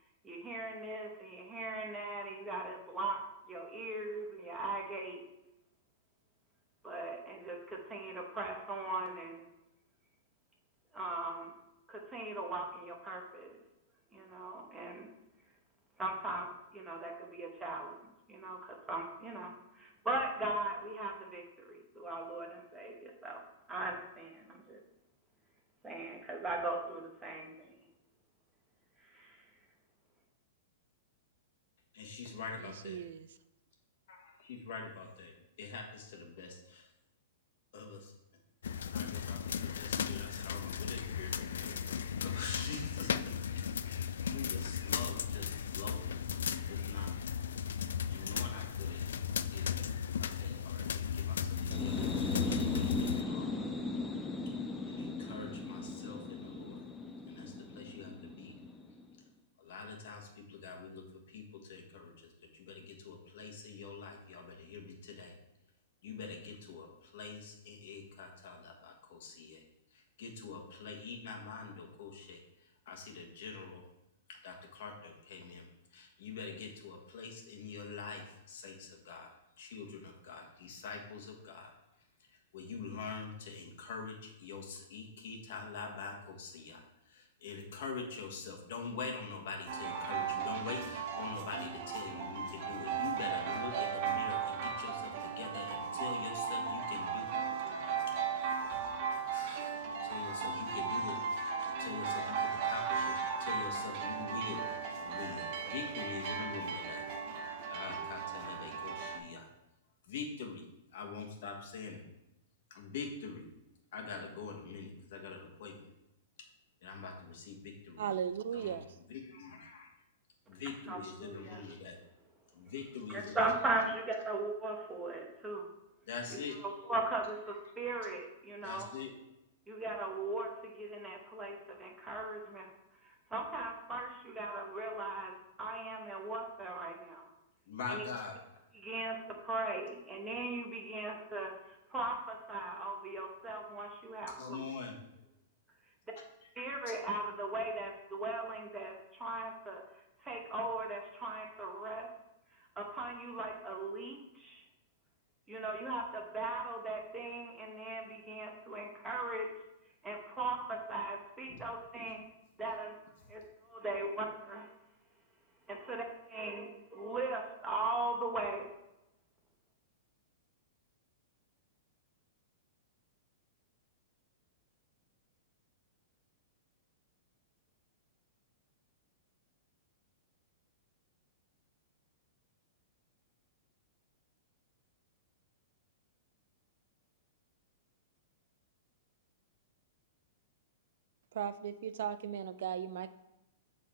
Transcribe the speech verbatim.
you're hearing this and you're hearing that, and you got to block your ears and your eye gate, but, and just continue to press on and um, continue to walk in your purpose, you know, and sometimes, you know, that could be a challenge, you know, because some, you know, but God, we have the victory through our Lord and Savior, so I understand. I'm just saying, because I go through the same thing. And she's right about that. She is. She's right about that. It happens to the best of us. I know how people just do that. I don't know what they hear. Oh, Jesus. We just slow, just slow. It's not. You know what I feel it. Yeah. Okay, all right, let me get myself. Encourage myself in the Lord. And that's the place you have to be. A lot of times, people of God, we look for people to encourage us, but you better get to a place in your life. Y'all better hear me today. You better get to a place in a Get to a place. I see the general, Doctor Clark, came in. You better get to a place in your life, saints of God, children of God, disciples of God, where you learn to encourage yourself. Encourage yourself. Don't wait on nobody to encourage you. Don't wait on nobody to tell you you can do it. You better look in the mirror and get yourself together and tell yourself you can do it. Tell yourself you can do it. Tell yourself you can accomplish it. Tell yourself you will win. Victory is in the room tonight. Victory. I won't stop saying it. Victory. I gotta go in a minute because I got an appointment. And I'm about to receive victory. Hallelujah. Victory. Victory is in the room today. Victory. And sometimes you got to war for it too. That's you it. Because it's a spirit, you know. That's it. You got to war to get in that place of encouragement. Sometimes first you got to realize I am in warfare right now. My and God. You begin to pray, and then you begin to prophesy over yourself once you have Come proof. on. That spirit out of the way that's dwelling, that's trying to take over, that's trying to rest upon you like a leech. You know, you have to battle that thing and then begin to encourage and prophesy, speak those things that are they work until that thing lifts all the way. Prophet, if you're talking, man of God, you might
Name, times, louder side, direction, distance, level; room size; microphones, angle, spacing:
voice 1, 0.2-3.2 3.5-5.2 6.8-9.5 10.9-11.5 11.9-13.6 14.1-15.1 16.0-18.0 18.3-23.4 23.7-24.8 25.8-27.8 29.1-29.4 120.9-121.8 123.1-125.7 126.3-128.9 129.7-132.7 133.0-135.3 135.6-137.2 137.9-138.0 138.7-141.5 141.9-144.6 146.6-149.8 150.2-152.1 152.8-154.6 155.5-159.5 160.0-162.2 162.6-162.9 163.3-164.7 165.7-168.7, right 2 dB, 10° right, 1.0 m, -39 dB
voice 2, 31.9-33.0 34.1-36.9 37.7-38.1 38.9-43.4 43.8-46.3 46.7-47.1 48.1-49.0 49.5-49.9 50.2-53.5 54.9-56.8 57.3-58.5 59.6-65.3 66.0-69.6 69.9-72.4 72.9-73.8 74.3-79.3 79.6-81.7 82.5-97.3 98.4-98.9 99.3-101.2 101.8-104.6 105.0-107.0 107.7-109.5 110.1-110.6 110.9-112.0 112.7-113.5 113.9-115.9 116.8-118.0 118.6-118.7 119.2-119.9 120.5-122.0 122.5-123.4 126.1-126.6 128.6-129.1 137.7-138.4 144.4-145.0 161.5-161.6, left 5 dB, 60° left, 1.4 m, -45 dB
voice 3, 32.6-33.4 118.0-119.0 191.3-193.1, right 8 dB, 65° right, 0.4 m, -37 dB
sound 1, 38.6-53.2, left 8 dB, 85° left, 0.3 m, -36 dB
sound 2, 51.6-59.1, left 3 dB, 10° left, 0.4 m, -38 dB
sound 3, 89.7-109.2, right 6 dB, 40° right, 0.8 m, -37 dB
7.4 x 3.9 x 4.3 m
hypercardioid pair, 160°, 0 cm